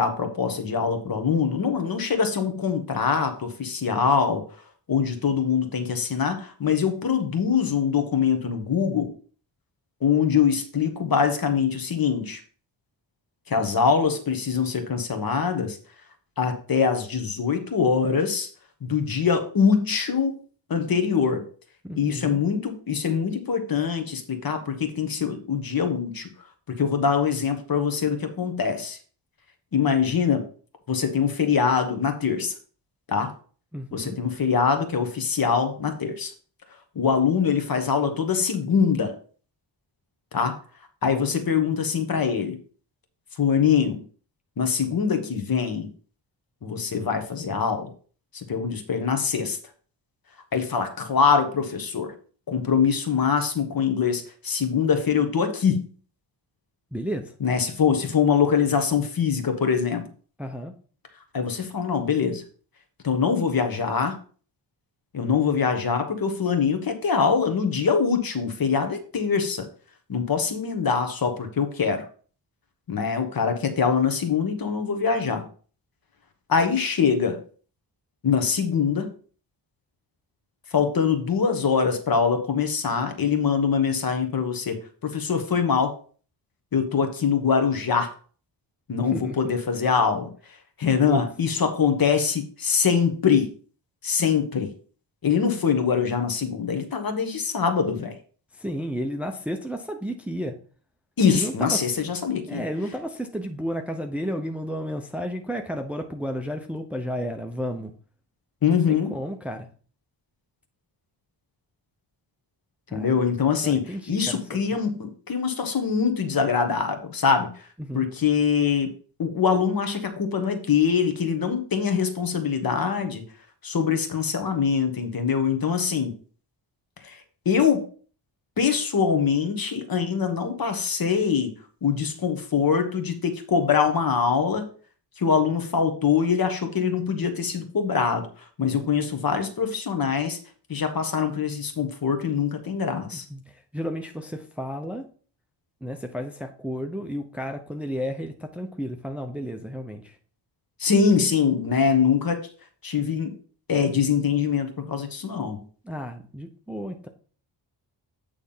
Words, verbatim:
a proposta de aula para o aluno, não, não chega a ser um contrato oficial, onde todo mundo tem que assinar, mas eu produzo um documento no Google, onde eu explico basicamente o seguinte, que as aulas precisam ser canceladas até às dezoito horas do dia útil anterior. E isso é muito, isso é muito importante explicar por que que tem que ser o dia útil. Porque eu vou dar um exemplo para você do que acontece. Imagina, você tem um feriado na terça, tá? Você tem um feriado que é oficial na terça. O aluno, ele faz aula toda segunda, tá? Aí você pergunta assim para ele, fulaninho, na segunda que vem, você vai fazer aula? Você pergunta isso para ele na sexta. Aí ele fala, claro, professor, compromisso máximo com o inglês. Segunda-feira eu tô aqui. Beleza. Né? Se for, se for uma localização física, por exemplo. Uhum. Aí você fala, não, beleza. Então eu não vou viajar. Eu não vou viajar porque o fulaninho quer ter aula no dia útil. O feriado é terça. Não posso emendar só porque eu quero. Né? O cara quer ter aula na segunda, então eu não vou viajar. Aí chega na segunda, faltando duas horas para a aula começar, ele manda uma mensagem para você. Professor, foi mal. Eu tô aqui no Guarujá. Não vou poder fazer a aula. Renan, isso acontece sempre. Sempre. Ele não foi no Guarujá na segunda. Ele tá lá desde sábado, velho. Sim, ele na sexta já sabia que ia. Isso, na sexta ele já sabia que ia. É, ele não tava sexta de boa na casa dele, alguém mandou uma mensagem. Qual é, cara? Bora pro Guarujá? Ele falou, opa, já era, vamos. Não uhum. tem como, cara. Entendeu? Então, assim, entendi, isso cria, cria uma situação muito desagradável, sabe? Uhum. Porque o, o aluno acha que a culpa não é dele, que ele não tem a responsabilidade sobre esse cancelamento, entendeu? Então, assim, eu, pessoalmente, ainda não passei o desconforto de ter que cobrar uma aula que o aluno faltou e ele achou que ele não podia ter sido cobrado. Mas eu conheço vários profissionais que já passaram por esse desconforto e nunca tem graça. Geralmente você fala, né? Você faz esse acordo e o cara, quando ele erra, ele tá tranquilo. Ele fala, não, beleza, realmente. Sim, sim, né? Nunca tive é, desentendimento por causa disso, não. Ah, de boa, então.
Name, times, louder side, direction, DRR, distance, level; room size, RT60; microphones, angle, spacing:
voice 1, 0.0-4.4 4.9-9.1 10.0-12.4 13.5-15.8 16.4-18.5 18.8-20.4 20.7-21.4 22.0-26.3 26.7-29.0 29.7-30.4 30.9-32.5 33.1-33.3 33.9-36.3 36.9-39.1 40.3-40.6 41.0-42.6 43.4-44.0 44.6-45.9 46.6-47.9 48.3-49.6 50.5-52.1 52.5-55.9 57.4-60.0 61.3-62.4 63.0-64.2 65.1-69.7 70.1-72.0 72.9-75.4 76.5-77.4 78.2-79.1 80.7-85.9 86.7-88.1 88.9-90.3 90.8-93.5 94.0-94.7 95.2-98.1 101.2-102.6 108.6-109.1 112.9-117.7 117.9-118.9 119.2-123.2 123.6-126.1 127.0-127.8 128.6-131.5 131.8-134.6 135.2-138.3 138.6-140.4 140.7-143.2 150.8-152.4 152.8-153.3 153.7-155.6, left 6 dB, 50° left, 7 dB, 1.3 m, -23 dB
voice 2, 21.8-22.4 33.7-34.2 41.0-41.3 56.9-57.3 60.4-60.7 89.0-89.5 91.1-91.2 98.5-100.6 101.3-101.9 102.5-107.9 108.9-109.7 112.9-113.3 113.6-114.4 117.8-118.1 143.1-145.1 145.8-150.2 155.8-157.1, equal, 5° right, 5 dB, 0.7 m, -32 dB
8.7 x 3.5 x 5.5 m, 0.41 s
wide cardioid pair, 130°, 46 cm